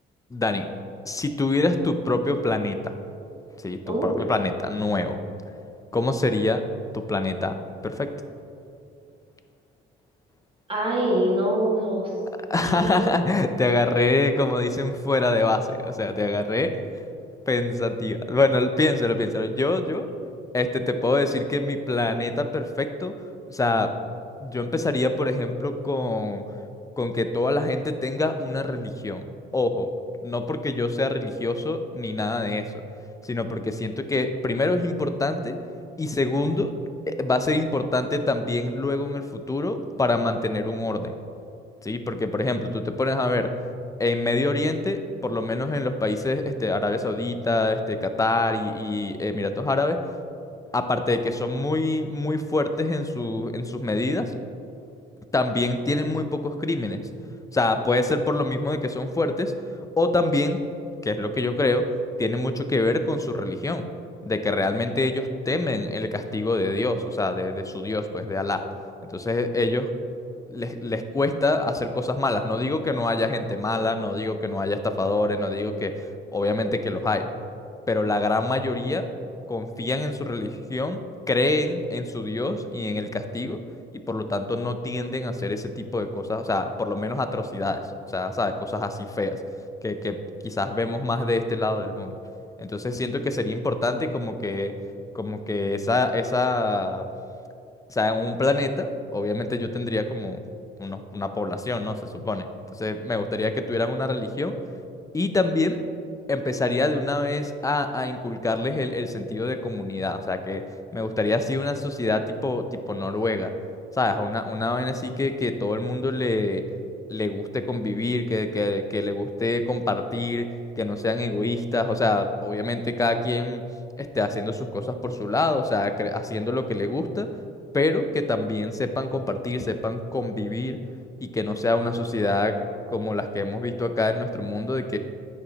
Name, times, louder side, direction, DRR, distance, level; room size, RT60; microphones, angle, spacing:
voice 1, 0.3-0.7 1.1-2.9 3.6-5.2 5.9-6.6 6.9-7.5 7.8-8.1 12.5-16.7 17.5-20.1 20.5-23.1 23.5-23.9 24.4-26.4 27.0-29.2 29.5-29.9 30.2-32.7 33.2-35.5 36.0-36.7 37.1-41.2 41.8-43.5 44.0-50.0 50.7-54.3 55.3-57.0 57.5-59.5 60.0-60.6 61.0-61.9 62.2-63.8 64.2-68.6 69.1-69.9 70.5-77.2 77.9-79.0 79.5-81.0 81.3-83.6 83.9-87.8 88.1-89.4 89.8-90.2 90.4-92.1 92.6-94.7 95.1-97.0 97.9-100.4 100.8-102.5 102.7-104.6 105.1-105.8 106.3-110.6 110.9-113.5 113.9-116.6 117.1-120.5 120.8-123.6 124.0-127.3 127.7-130.8 131.2-132.6 132.9-135.0, left 2 dB, 15° left, 8 dB, 0.5 m, -25 dB
voice 2, 10.7-12.1 12.6-13.0, right 1 dB, 25° right, -3 dB, 1.8 m, -24 dB
9.6 x 6.2 x 2.9 m, 2.6 s
cardioid pair, 110°, 20 cm